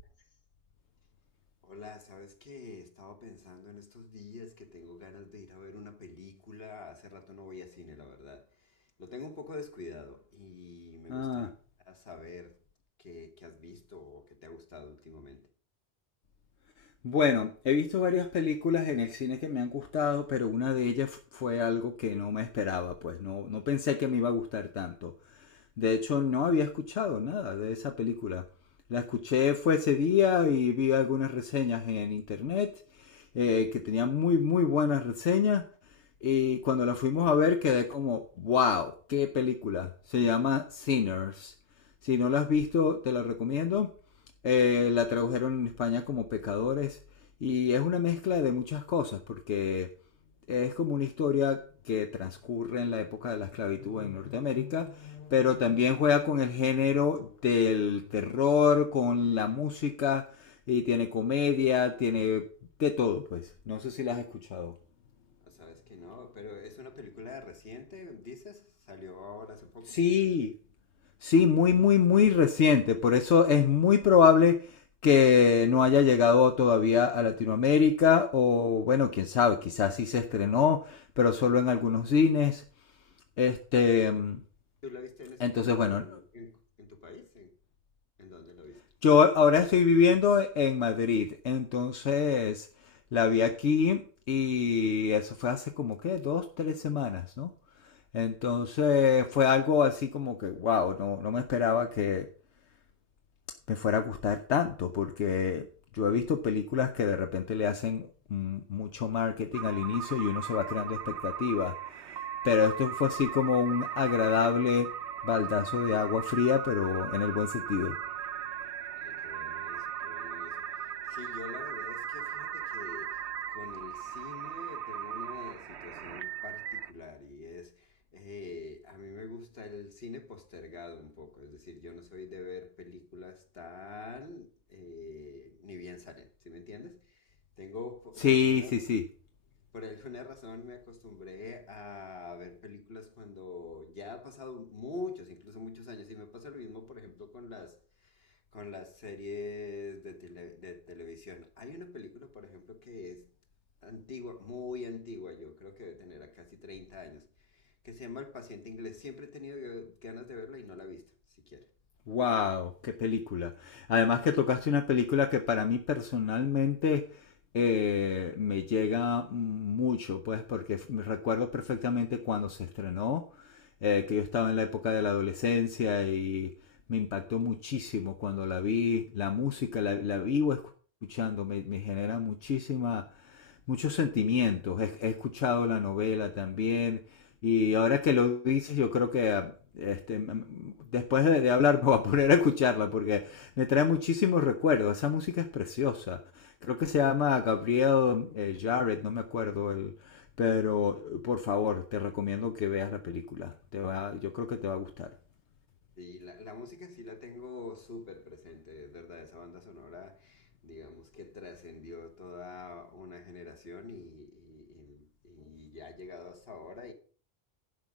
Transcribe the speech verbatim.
Hola, ¿sabes qué? Estaba pensando en estos días que tengo ganas de ir a ver una película. Hace rato no voy a cine, la verdad. Lo tengo un poco descuidado y me gustaría Ah, saber qué, qué has visto o qué te ha gustado últimamente. bueno, he visto varias películas en el cine que me han gustado, pero una de ellas fue algo que no me esperaba, pues no, no pensé que me iba a gustar tanto. De hecho, no había escuchado nada de esa película. La escuché fue ese día y vi algunas reseñas en internet eh, que tenían muy, muy buenas reseñas. Y cuando la fuimos a ver quedé como, wow, qué película. Se llama Sinners. Si no la has visto, te la recomiendo. Eh, la tradujeron en España como Pecadores. Y es una mezcla de muchas cosas porque es como una historia que transcurre en la época de la esclavitud en Norteamérica, pero también juega con el género del terror, con la música, y tiene comedia, tiene de todo, pues. No sé si la has escuchado. ¿Sabes que no? Pero es una película reciente, dices, salió ahora hace poco. Sí, sí, muy, muy, muy reciente. Por eso es muy probable que no haya llegado todavía a Latinoamérica o bueno, quién sabe, quizás sí se estrenó, pero solo en algunos cines. Este, ¿Tú la viste en entonces, España bueno, en, en- en tu país? ¿En, en dónde la viste? yo ahora estoy viviendo en Madrid, entonces la vi aquí y eso fue hace como que dos, tres semanas, ¿no? Entonces fue algo así como que, wow, no, no me esperaba que me fuera a gustar tanto, porque yo he visto películas que de repente le hacen mm, mucho marketing al inicio y uno se va creando expectativas, pero esto fue así como un agradable baldazo de agua fría, pero en el buen sentido. Ay, qué bueno eso, qué bueno eso. Sí, yo la verdad es que fíjate que con el cine tengo una situación particular y es, eh, a mí me gusta el cine postergado un poco, es decir, yo no soy de ver películas tan, eh, ni bien salen, ¿sí me entiendes? Tengo, po- por Sí, alguna, sí, sí. por alguna razón me acostumbré a ver películas cuando ya ha pasado muchos, incluso muchos años, y me pasa lo mismo, por ejemplo, con las con las series de, tele- de televisión. Hay una película, por ejemplo, que es antigua, muy antigua, yo creo que debe tener a casi treinta años, que se llama El paciente inglés. Siempre he tenido ganas de verla y no la he visto, siquiera. Wow, qué película. Además que tocaste una película que para mí personalmente eh, me llega mucho, pues porque f- me recuerdo perfectamente cuando se estrenó, eh, que yo estaba en la época de la adolescencia y me impactó muchísimo cuando la vi. La música, la, la vivo escuchando, me, me genera muchísima, muchos sentimientos. He, he escuchado la novela también y ahora que lo dices, yo creo que ah, este, m- después de, de hablar me voy a poner a escucharla porque me trae muchísimos recuerdos. Esa música es preciosa. Creo que se llama Gabriel eh, Jarrett, no me acuerdo el, pero por favor, te recomiendo que veas la película. Te va, yo creo que te va a gustar. Sí, la, la música sí la tengo súper presente, es verdad, esa banda sonora, digamos que trascendió toda una generación y, y- y- y ya ha llegado hasta ahora.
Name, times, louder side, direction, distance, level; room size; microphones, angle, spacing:
voice 1, 1.6-11.5 11.9-12.6 13.0-15.5 65.4-70.0 84.8-87.5 88.2-88.8 119.0-138.8 139.7-153.3 153.8-161.7 206.0-216.9, left 4 dB, 60° left, 1.7 m, -45 dB
voice 2, 11.1-11.5 17.0-28.4 28.9-32.7 33.0-35.6 36.2-41.5 42.0-43.9 44.4-47.0 47.4-49.9 50.5-62.5 62.8-64.7 69.9-70.5 71.2-82.6 83.4-84.4 85.4-86.0 89.0-97.5 97.8-102.3 103.7-105.7 105.9-111.7 112.1-112.2 112.4-114.9 115.2-118.0 138.2-139.0 162.1-176.5 176.9-180.6 181.1-205.1, left 7 dB, 80° left, 1.1 m, -27 dB
sound 1, 109.5-126.9, right 10 dB, 80° right, 1.0 m, -38 dB
11.5 x 5.1 x 7.2 m
omnidirectional pair, 1.1 m